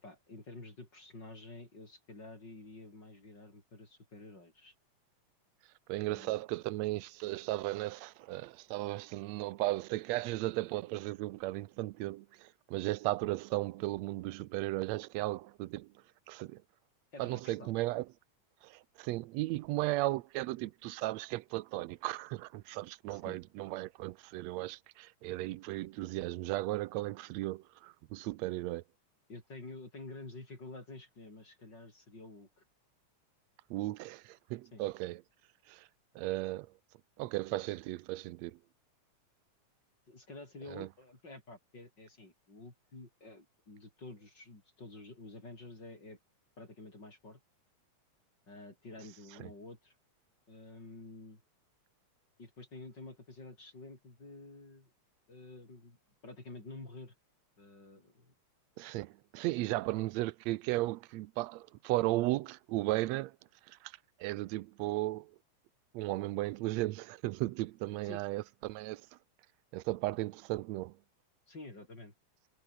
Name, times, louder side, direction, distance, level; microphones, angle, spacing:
voice 1, 0.0-4.7 6.1-6.4 17.1-17.7 23.1-23.4 29.3-32.6 34.7-34.8 40.1-46.2 46.6-47.4 48.5-49.9 50.5-51.4 52.4-54.9 55.3-56.0 56.2-57.1 57.6-58.3 59.9-60.1 68.0-68.2 71.5-72.1, left 2 dB, 35° left, 6.4 m, -50 dB
voice 2, 5.9-15.9 16.3-16.6 17.2-18.1 18.6-28.8 33.7-35.2 35.7-35.9 36.1-36.7 37.2-38.6 40.7-40.9 58.8-63.3 63.7-65.3 65.9-69.0 69.7-70.9, right 18 dB, 75° right, 1.7 m, -35 dB
omnidirectional pair, 3.6 m